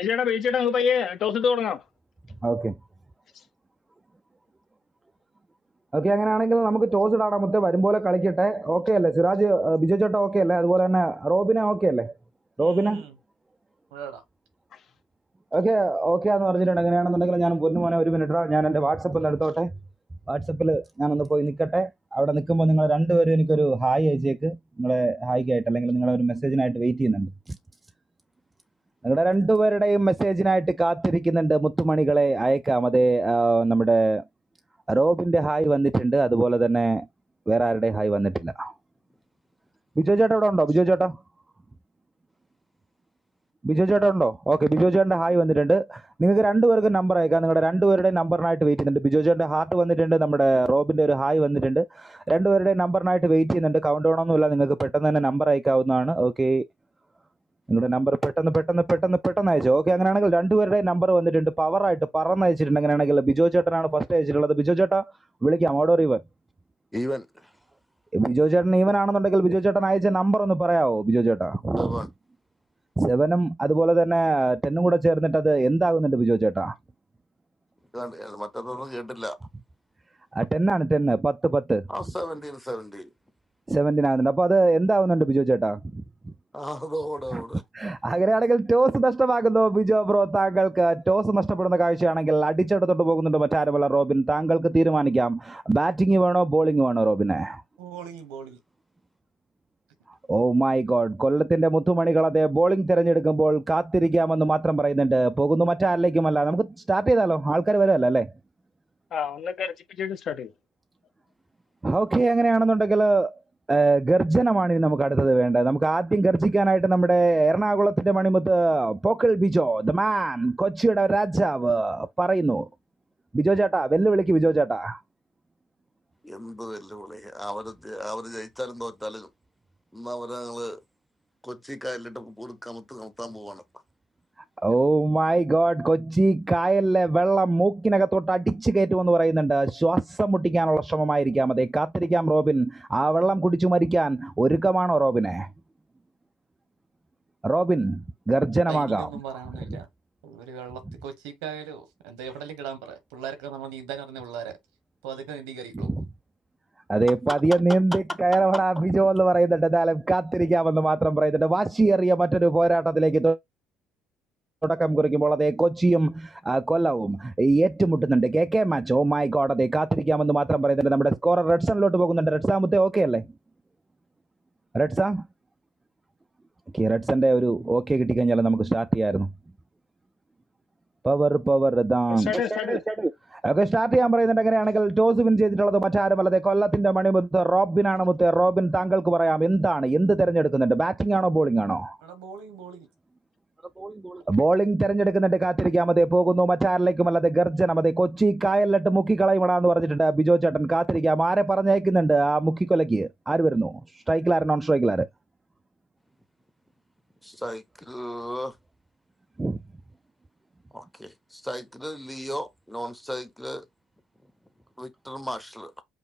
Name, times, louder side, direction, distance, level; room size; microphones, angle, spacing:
voice 1, 0.0-1.8 109.1-110.5 182.3-182.8, left 6 dB, 50° left, 0.7 m, -26 dB
voice 2, 2.4-2.8 5.9-12.1 12.6-13.0 15.5-19.7 20.3-27.6 29.0-34.2 34.9-37.1 37.5-38.7 40.0-41.2 43.6-56.6 57.7-65.1 65.4-66.2 68.1-72.1 73.0-76.8 80.3-81.8 83.7-86.0 87.7-97.6 100.3-108.3 111.8-113.3 113.7-122.7 123.3-125.0 134.6-145.5 147.4-149.1 156.9-163.4 164.6-173.3 174.7-175.2 176.7-179.3 181.0-192.0 193.8-205.1 209.4-209.6, right 2 dB, 15° right, 0.3 m, -22 dB
voice 3, 12.6-13.2 13.9-14.2 97.8-98.6 148.7-149.9 150.2-154.6 155.0-155.9 192.0-192.9, right 8 dB, 90° right, 1.1 m, -38 dB
voice 4, 66.9-67.5 71.8-72.1 77.9-79.4 81.9-83.1 86.5-87.6 126.2-129.3 129.9-130.8 131.4-133.6 207.2-208.6 210.7-213.7 214.8-215.8, equal, ahead, 0.7 m, -35 dB
5.1 x 2.0 x 4.0 m
supercardioid pair, 85°, 0 cm